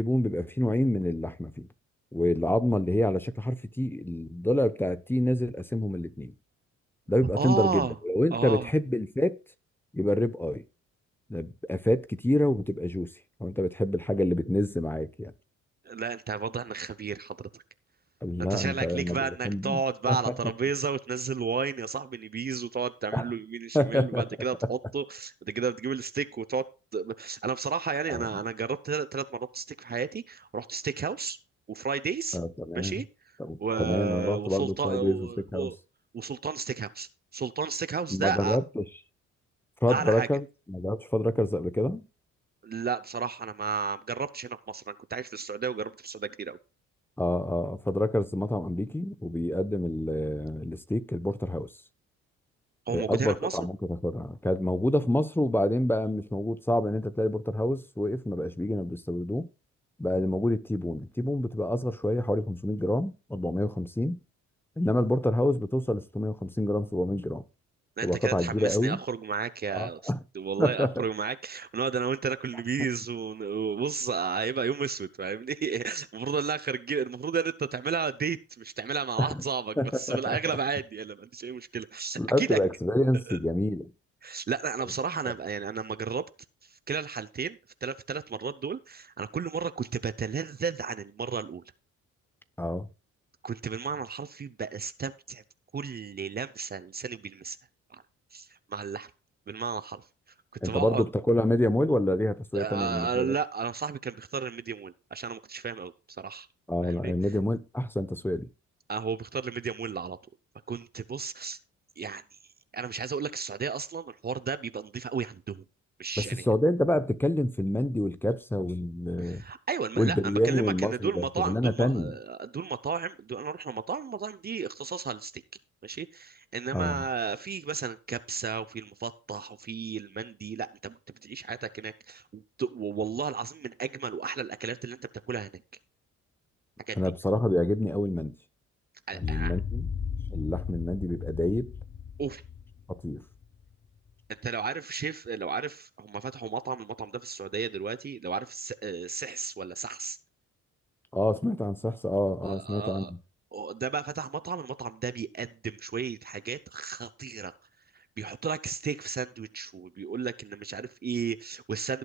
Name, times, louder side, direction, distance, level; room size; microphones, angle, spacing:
voice 1, 0.0-1.7 2.1-6.3 7.1-9.4 9.9-10.6 11.3-13.1 13.4-15.3 18.2-19.8 20.1-20.3 23.1-23.2 23.7-24.2 24.6-24.7 28.1-28.3 32.3-33.0 33.4-35.7 38.1-38.8 39.8-42.0 47.2-51.7 52.9-59.5 60.0-64.2 64.8-67.4 68.0-69.0 69.7-70.2 70.6-71.1 79.2-79.4 79.8-80.4 82.2-83.9 85.2-85.3 92.6-92.9 100.6-103.3 106.7-108.5 116.2-119.4 120.0-122.1 126.7-127.0 137.0-138.3 139.1-139.9 140.3-141.7 142.9-143.2 151.1-153.2, left 1 dB, 5° left, 0.9 m, -27 dB
voice 2, 7.2-8.0 8.3-8.7 15.9-17.6 18.5-26.7 26.9-31.4 31.7-32.4 32.7-33.1 33.6-35.7 36.1-38.6 39.9-40.3 42.6-46.6 52.9-53.6 68.0-82.6 83.3-83.4 84.2-86.2 86.9-91.6 93.4-95.4 95.7-97.6 98.3-99.1 99.5-100.0 100.6-101.0 102.5-105.9 106.2-106.5 106.8-107.1 108.9-110.2 110.7-111.6 112.0-112.2 112.7-115.6 116.0-116.4 119.2-125.4 125.8-135.5 136.9-137.0 139.1-139.5 142.2-142.4 144.4-150.2 152.5-153.1 153.5-157.5 158.2-162.0, right 5 dB, 30° right, 0.7 m, -33 dB
sound 1, 139.2-143.5, left 7 dB, 35° left, 0.7 m, -34 dB
17.5 x 8.1 x 2.3 m
cardioid pair, 90°, 30 cm